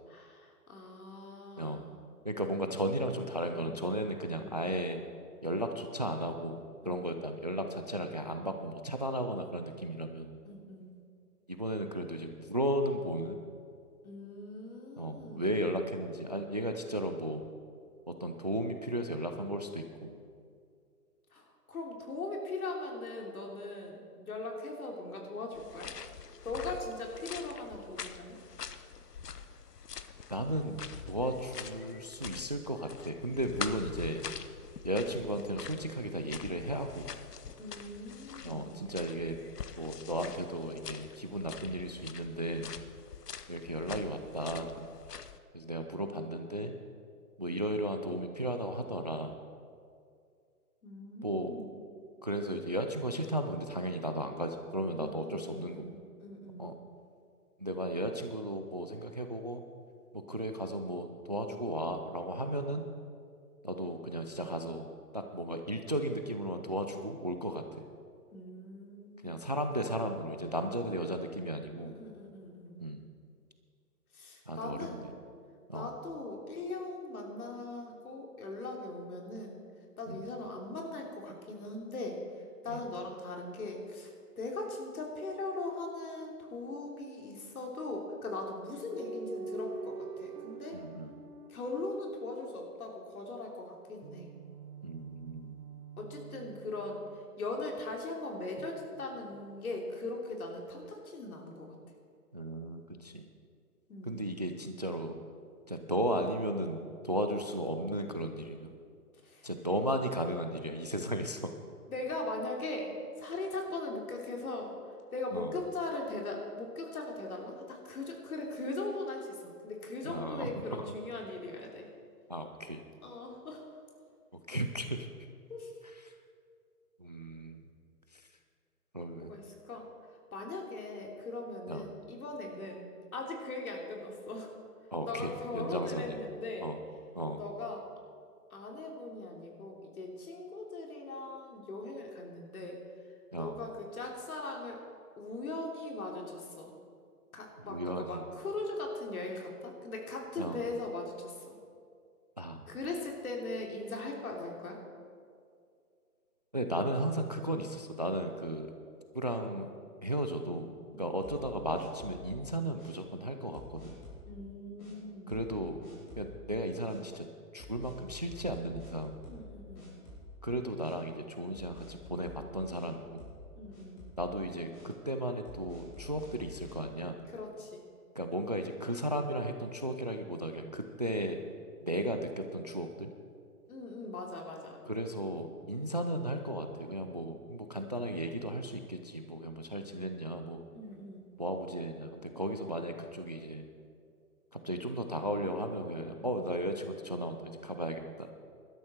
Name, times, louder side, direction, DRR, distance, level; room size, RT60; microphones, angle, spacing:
voice 1, 0.1-1.9 3.6-3.8 4.4-4.8 6.8-7.1 7.9-8.0 10.4-10.9 14.0-15.7 21.3-25.9 26.4-28.4 37.6-38.9 50.8-51.7 54.9-56.8 68.3-69.5 71.7-72.8 74.1-75.1 75.7-79.6 80.0-90.8 91.5-94.3 96.0-101.7 103.9-104.3 109.2-109.5 111.9-121.9 123.0-123.6 125.5-125.7 129.2-129.9 130.3-134.5 135.0-136.7 137.4-137.9 138.5-142.8 143.4-144.8 145.2-146.7 147.3-151.6 152.7-154.8 160.9-161.1 164.3-165.4 169.3-169.9 173.5-174.0 177.2-177.8 183.7-184.8 190.7-191.3 196.2-196.4, left 2 dB, 65° left, 0 dB, 3.3 m, -40 dB
voice 2, 1.6-1.9 2.2-5.0 5.4-10.3 11.5-13.4 15.0-17.5 18.2-20.2 30.3-30.8 31.1-34.2 34.8-37.1 38.4-39.4 39.7-42.7 43.5-44.9 45.5-46.7 47.4-49.4 51.2-51.5 52.2-55.9 56.6-56.7 57.6-59.6 60.1-62.9 63.6-64.9 65.1-67.8 69.2-72.0 72.8-73.1 74.5-75.1 75.7-75.9 80.1-80.3 82.7-82.8 90.7-91.1 94.8-95.6 102.3-103.3 104.0-105.1 105.7-108.7 109.4-111.5 115.3-115.5 120.0-120.9 122.3-122.8 124.5-125.1 127.0-127.6 128.1-128.2 128.9-129.3 131.7-131.8 134.9-136.2 136.6-136.8 137.1-137.4 143.3-143.6 147.7-148.3 150.4-150.6 152.4-152.7 156.5-158.7 159.1-159.7 160.0-163.9 165.3-165.8 166.2-167.3 167.5-169.2 170.4-173.3 174.2-177.2 178.2-181.4 181.8-183.1 184.9-190.6 191.4-193.6 194.5-198.3, right 1 dB, 30° right, 6 dB, 0.4 m, -35 dB
sound 1, 25.5-45.4, left 7 dB, 85° left, 1.0 m, -45 dB
sound 2, 88.9-92.6 94.0-97.8 98.6-99.8, right 4 dB, 85° right, 1.1 m, -46 dB
sound 3, 161.2-162.3 162.8-162.9 163.5-164.3 164.8-164.9 165.3-165.6 165.8-166.4 166.8-167.0 167.6-169.5 169.8-170.5 170.8-170.9 171.5-172.9 173.2-173.5 173.7-174.2 174.7-174.9 175.5-176.8, left 2 dB, 25° left, 3.7 m, -49 dB
17.5 x 12.5 x 4.4 m, 2.3 s
hypercardioid pair, 155°, 46 cm